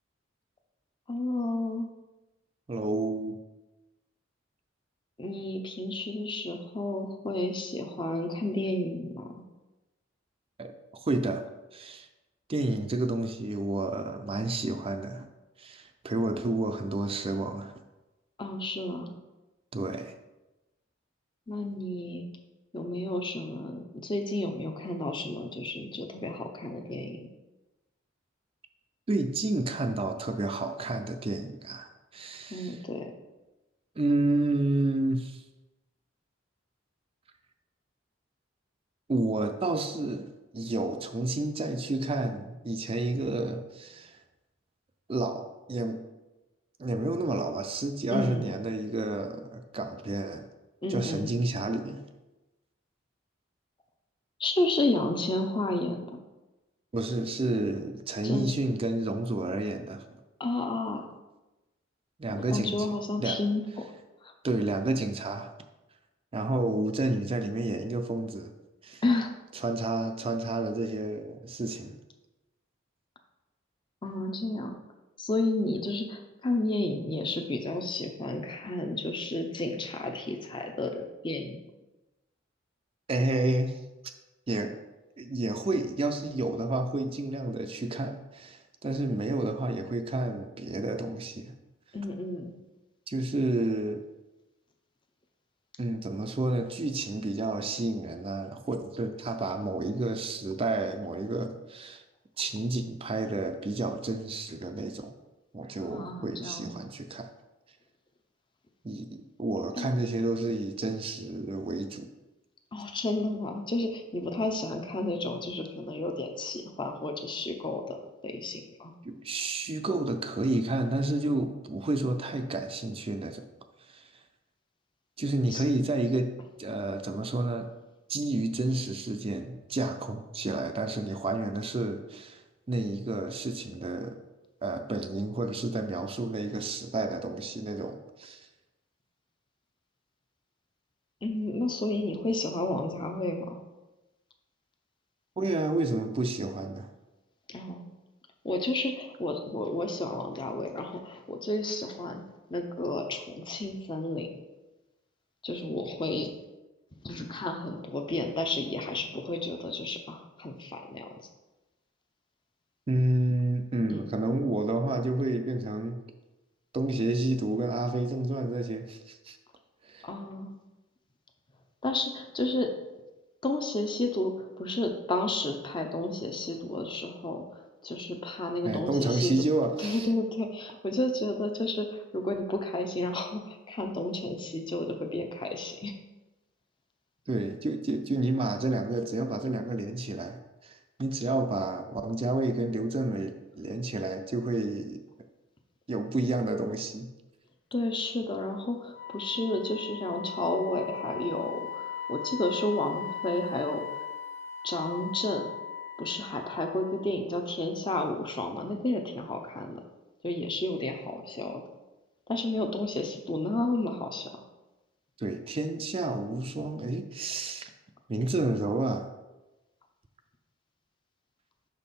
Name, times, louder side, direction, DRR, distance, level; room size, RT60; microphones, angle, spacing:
voice 1, 1.1-1.9 5.2-9.3 18.4-19.1 21.5-22.3 22.7-27.3 32.5-33.1 48.1-48.5 50.8-51.3 54.4-56.2 58.2-58.5 60.4-61.1 62.3-63.8 64.2-64.3 69.0-69.3 74.0-74.8 75.2-81.6 91.9-92.5 105.9-106.7 109.8-109.9 112.7-118.0 118.2-118.9 125.5-125.6 141.2-143.6 147.5-147.8 148.4-152.2 152.5-154.3 155.4-156.3 157.0-161.2 163.9-164.0 170.0-170.5 171.8-172.7 173.4-179.3 179.8-185.9 197.7-203.9 204.6-205.5 206.0-209.8 210.2-211.6 212.3-214.4, left 2 dB, 25° left, 5 dB, 0.7 m, -32 dB
voice 2, 2.7-3.4 10.6-11.4 11.7-12.1 12.5-15.3 15.6-17.7 19.7-20.1 29.1-32.8 34.0-35.4 39.1-40.3 40.5-44.2 45.1-46.0 46.8-50.5 50.9-52.0 56.9-60.0 62.2-62.9 63.2-63.4 64.4-65.5 66.3-68.5 68.8-69.0 69.5-72.0 83.1-83.8 84.5-84.7 85.2-91.5 93.1-94.0 95.8-102.0 102.4-105.1 105.5-107.3 108.8-112.1 119.0-123.4 123.9-124.0 125.2-126.3 126.6-127.7 128.1-132.4 132.7-134.2 134.6-138.5 145.4-146.9 162.9-166.0 166.7-169.4 169.8-170.1 178.6-180.1 187.3-195.0 195.9-197.1 215.2-217.7 218.1-219.1, right 2 dB, 30° right, 7 dB, 0.4 m, -30 dB
Wind instrument woodwind instrument, 198.9-207.2, left 7 dB, 75° left, 0.7 m, -38 dB
6.0 x 5.3 x 4.2 m, 1.1 s
head